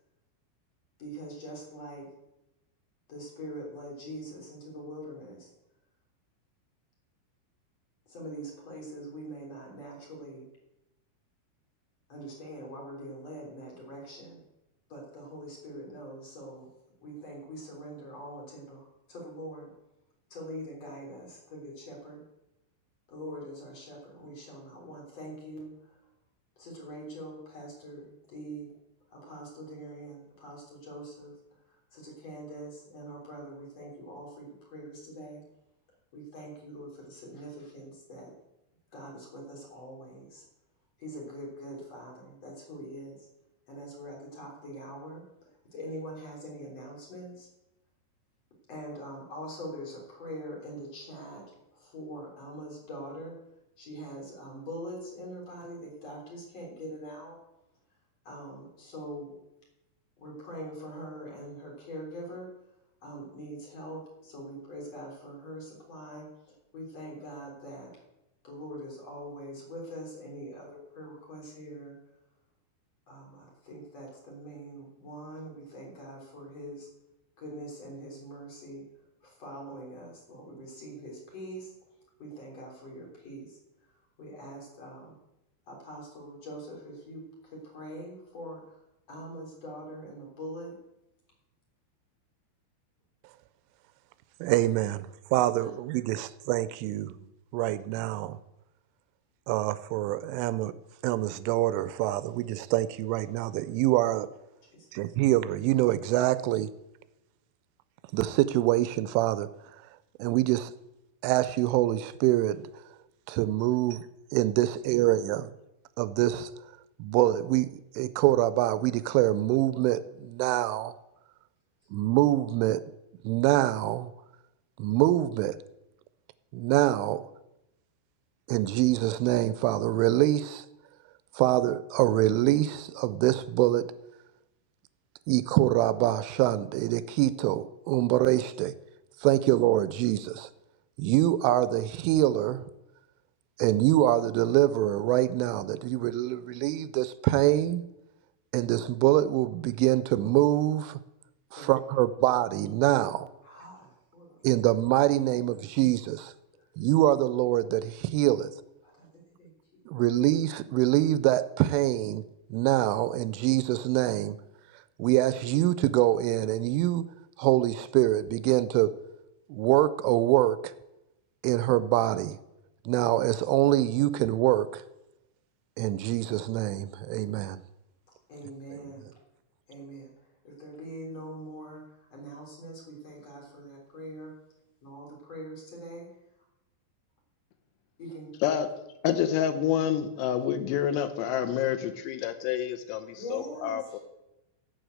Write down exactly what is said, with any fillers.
Because just like the Spirit led Jesus into the wilderness, some of these places we may not naturally understand why we're being led in that direction, but the Holy Spirit knows. So we think we surrender all to the, to the Lord to lead and guide us, the Good Shepherd. The Lord is our shepherd, we shall not want. Thank you, Sister Rachel, Pastor D, Apostle Darian, Apostle Joseph, Sister Candace, and our brother. We thank you all for your prayers today. We thank you, Lord, for the significance that God is with us always. He's a good, good Father. That's who he is. And as we're at the top of the hour, if anyone has any announcements, and um, also there's a prayer in the chat for Alma's daughter. She has um, bullets in her body. The doctors can't get it out. Um, so we're praying for her, and her caregiver um, needs help. So we praise God for her supply. We thank God that the Lord is always with us. Any other prayer requests here? Um, I think that's the main one. We thank God for his goodness and his mercy following us. Lord, we receive his peace. We thank God for your peace. We asked um, Apostle Joseph if you could pray for Alma's daughter and the bullet. Amen. Father, we just thank you right now uh, for Alma, Alma's daughter, Father. We just thank you right now that you are the healer. You know exactly the situation, Father. And we just ask you, Holy Spirit, to move in this area of this bullet. We, we declare movement now, movement now, movement now, in Jesus' name, Father. Release, Father, a release of this bullet. Thank you, Lord Jesus. You are the healer and you are the deliverer right now, that you will relieve this pain and this bullet will begin to move from her body now. In the mighty name of Jesus, you are the Lord that healeth. Release, relieve that pain now in Jesus' name. We ask you to go in and you, Holy Spirit, begin to work a work in her body now as only you can work. In Jesus' name, amen. Amen. Amen. If there be no more announcements, we thank God for that prayer and all the prayers today. You can. Uh, I just have one. Uh, we're gearing up for our marriage retreat. I tell you, it's going to be so yes. powerful.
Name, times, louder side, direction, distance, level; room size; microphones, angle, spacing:
voice 1, 1.0-2.1 3.1-5.5 8.1-10.5 12.1-14.4 14.9-16.7 17.0-19.7 20.3-22.2 23.1-26.0 26.6-28.7 29.1-31.3 31.9-35.4 36.1-38.3 38.9-40.4 41.0-43.2 43.7-45.2 45.7-47.5 48.7-51.4 51.7-53.3 53.8-57.4 58.2-59.4 60.2-62.5 63.0-66.3 66.7-67.9 68.4-71.9 73.1-76.9 77.4-78.8 79.2-81.7 82.2-83.6 84.2-85.2 85.7-88.8 89.1-90.7 104.7-105.2 113.6-113.7 151.5-151.7 153.4-154.4 158.8-159.1 159.4-159.5 178.3-179.1 179.7-180.1 180.4-181.8 182.1-184.3 184.8-186.1 188.0-188.3 193.1-194.0, right 1 dB, 35° left, 4.1 m, -43 dB
voice 2, 94.4-97.1 97.5-98.4 99.5-100.8 101.0-104.3 104.9-106.7 108.1-109.5 110.2-110.7 111.2-112.7 113.3-114.1 114.3-115.5 116.0-116.5 117.0-120.9 121.9-122.8 123.2-124.1 124.8-125.6 126.5-127.2 128.5-130.7 131.4-133.9 135.3-138.7 139.2-140.5 141.0-142.7 143.6-147.8 148.5-151.0 151.5-153.3 154.4-156.3 156.8-158.5 159.9-162.2 162.5-164.4 165.0-167.1 167.4-168.9 169.5-170.7 171.4-172.4 172.9-174.8 175.8-177.6 178.7-178.9, right 15 dB, 85° right, 2.9 m, -25 dB
voice 3, 189.0-194.0, left 10 dB, 90° left, 3.7 m, -28 dB
11.5 x 8.0 x 7.8 m
omnidirectional pair, 5.8 m